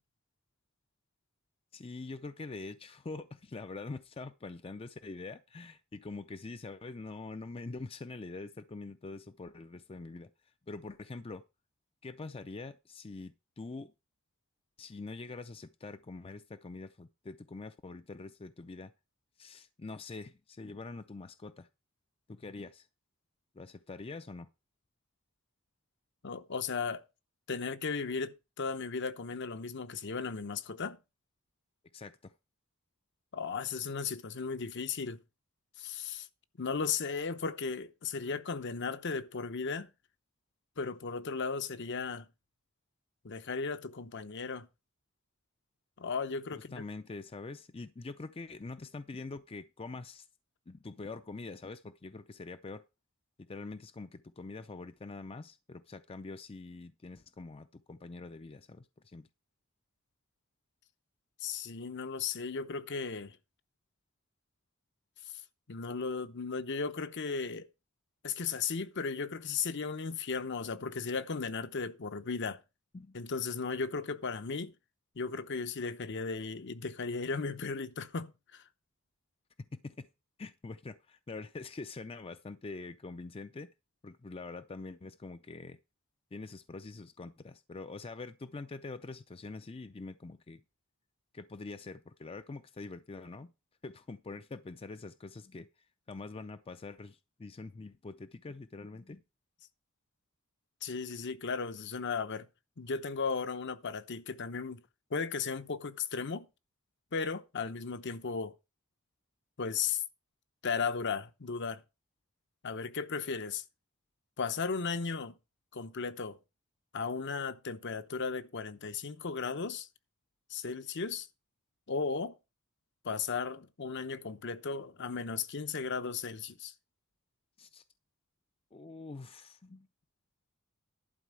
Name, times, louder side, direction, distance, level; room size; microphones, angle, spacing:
voice 1, 1.7-11.4 12.0-13.9 14.8-18.9 19.4-21.7 22.3-22.9 23.5-24.5 31.9-32.3 46.5-50.3 50.7-52.8 53.4-59.3 72.9-73.2 79.8-80.1 80.4-83.7 84.0-85.8 86.3-90.6 91.3-93.5 93.8-95.7 96.1-99.2 127.6-127.8 128.7-129.9, left 3 dB, 25° left, 0.4 m, -44 dB
voice 2, 26.2-27.0 27.5-31.0 33.3-35.2 35.8-36.3 36.6-39.9 40.8-42.3 43.2-44.7 46.0-46.8 61.4-63.4 65.7-67.7 68.2-72.6 73.1-74.7 75.2-78.6 100.8-102.5 102.8-104.8 105.1-106.5 107.1-108.5 109.6-110.0 110.6-111.8 112.6-113.6 114.4-115.3 115.7-116.4 116.9-119.9 120.5-121.3 121.9-122.4 123.0-126.7, left 5 dB, 55° left, 0.8 m, -36 dB
11.5 x 4.5 x 7.5 m
head